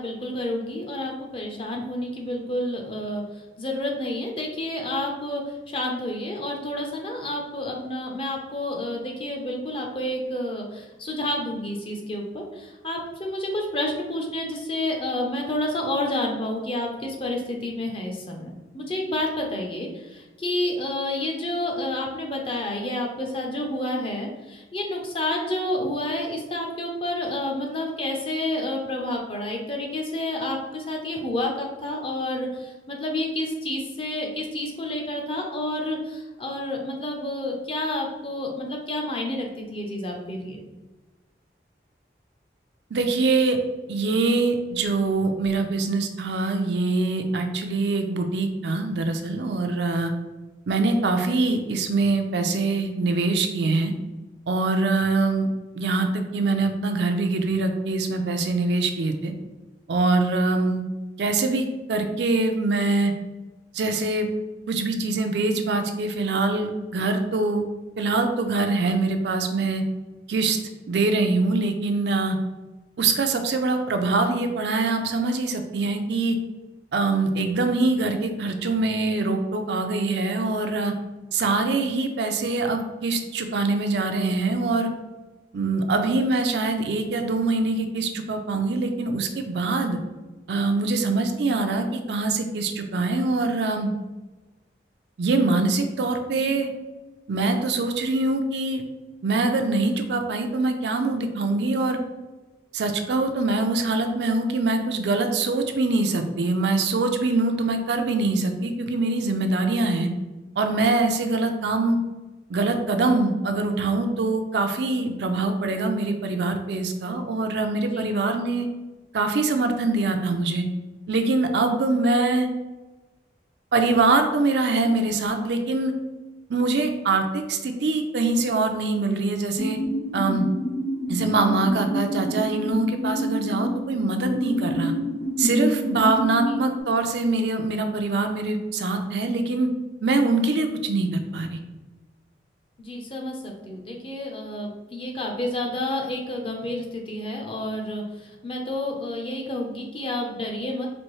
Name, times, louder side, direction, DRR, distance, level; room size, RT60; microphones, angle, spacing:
voice 1, 0.0-3.2 3.6-40.7 96.3-96.6 117.9-118.1 136.4-136.6 142.8-150.9, left 1 dB, 30° left, 1 dB, 0.6 m, -29 dB
voice 2, 42.9-43.6 43.9-50.1 50.7-53.9 54.5-55.5 55.8-59.3 59.9-60.8 61.2-63.1 63.7-64.3 64.7-67.6 68.0-69.8 70.3-70.6 70.9-72.4 73.0-76.4 76.9-80.9 81.3-84.9 85.5-90.0 90.5-93.9 95.2-96.7 97.3-98.8 99.2-102.0 102.7-110.1 110.6-112.0 112.5-118.7 119.1-120.7 121.1-122.5 123.7-125.9 126.5-129.8 130.1-130.5 131.1-134.9 135.4-139.7 140.0-141.6, right 3 dB, 70° right, 6 dB, 0.4 m, -23 dB
sound 1, 129.6-136.8, equal, 70° left, 0.8 m, -28 dB
4.3 x 2.6 x 3.1 m, 1.2 s
head